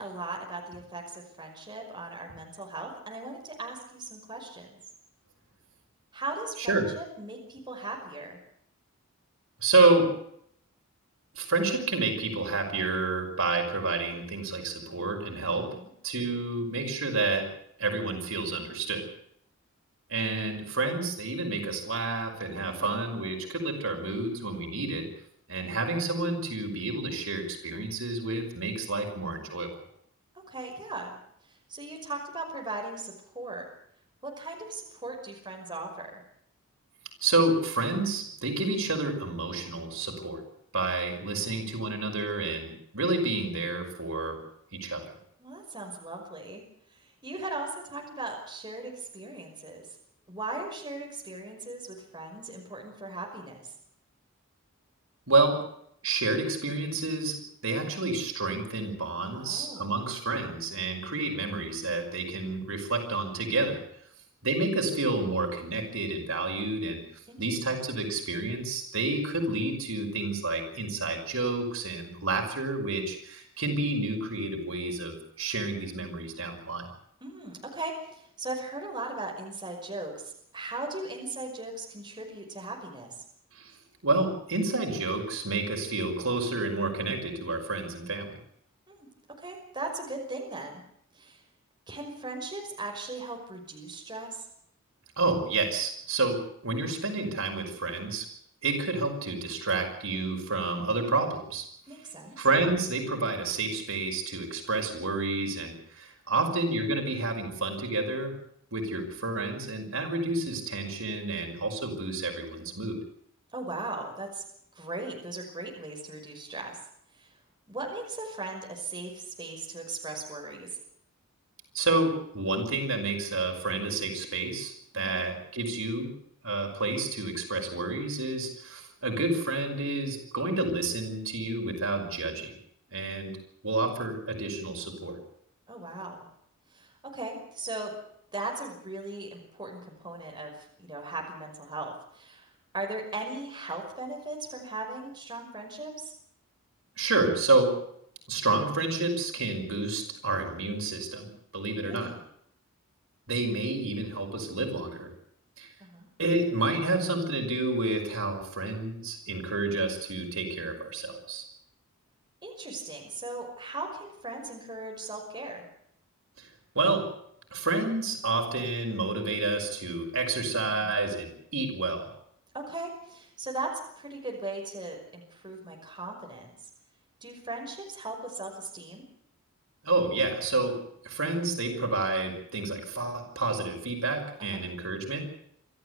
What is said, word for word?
a lot about the effects of friendship on our mental health, and I wanted to ask you some questions. How does Sure. friendship make people happier? So, friendship can make people happier by providing things like support and help to make sure that everyone feels understood. And friends, they even make us laugh and have fun, which could lift our moods when we need it. And having someone to be able to share experiences with makes life more enjoyable. Okay, yeah. So you talked about providing support. What kind of support do friends offer? So, friends, they give each other emotional support by listening to one another and really being there for each other. Well, that sounds lovely. You had also talked about shared experiences. Why are shared experiences with friends important for happiness? Well, shared experiences, they actually strengthen bonds Oh, amongst friends and create memories that they can reflect on together. They make us feel more connected and valued, and these types of interesting. experience, they could lead to things like inside jokes and laughter, which can be new creative ways of sharing these memories down the line. Mm, okay, so I've heard a lot about inside jokes. How do inside jokes contribute to happiness? Well, inside jokes make us feel closer and more connected to our friends and family. Hmm, okay, that's a good thing then. Can friendships actually help reduce stress? Oh, yes. So when you're spending time with friends, it could help to distract you from other problems. Makes sense. Friends, they provide a safe space to express worries, and often you're going to be having fun together with your friends, and that reduces tension and also boosts everyone's mood. Oh, wow, that's great. Those are great ways to reduce stress. What makes a friend a safe space to express worries? So, one thing that makes a friend a safe space that gives you a place to express worries is a good friend is going to listen to you without judging and will offer additional support. Oh, wow. Okay, so that's a really important component of, you know, happy mental health. Are there any health benefits from having strong friendships? Sure, so strong friendships can boost our immune system, believe it or Really? not. They may even help us live longer. Uh-huh. It might have something to do with how friends encourage us to take care of ourselves. Interesting. So, how can friends encourage self care? Well, friends often motivate us to exercise and eat well. Okay, so that's a pretty good way to improve my confidence. Do friendships help with self esteem? Oh, yeah. So, friends, they provide things like fo- positive feedback Uh and huh. encouragement.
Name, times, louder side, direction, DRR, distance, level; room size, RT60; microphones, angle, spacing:
voice 1, 0.0-4.8 6.1-8.4 15.7-15.9 22.7-22.9 30.5-33.7 34.2-36.2 41.2-41.5 45.4-46.6 46.9-49.9 50.3-53.7 59.3-59.9 67.3-67.4 67.7-67.9 77.2-83.2 87.9-88.1 88.9-89.1 89.4-90.8 91.1-91.4 91.9-94.5 101.9-102.4 106.4-106.6 113.5-114.4 114.7-116.8 117.1-117.3 117.7-120.8 124.9-125.2 133.9-134.0 135.7-136.3 136.7-137.9 138.3-146.1 151.8-152.2 155.8-156.1 162.4-165.7 170.8-171.0 172.5-176.5 177.2-179.0 184.4-184.6, right 2 dB, 20° right, 1 dB, 5.6 m, -38 dB
voice 2, 9.6-10.2 11.3-15.7 16.0-17.5 17.8-19.1 20.1-25.1 25.5-29.7 37.2-40.4 40.7-44.4 44.7-45.1 55.3-55.7 56.0-57.4 57.6-63.8 64.4-67.0 67.4-76.9 83.5-83.7 84.0-88.4 95.2-98.3 98.6-101.6 102.4-108.4 108.7-113.0 121.7-126.1 126.4-132.5 132.9-133.3 133.6-135.2 147.0-147.8 148.3-152.1 153.3-155.1 155.6-155.7 156.2-161.4 166.4-166.5 166.7-167.1 167.5-172.1 179.8-185.2, right 3 dB, 80° right, 3 dB, 5.7 m, -29 dB
27.0 x 14.0 x 8.3 m, 0.69 s
head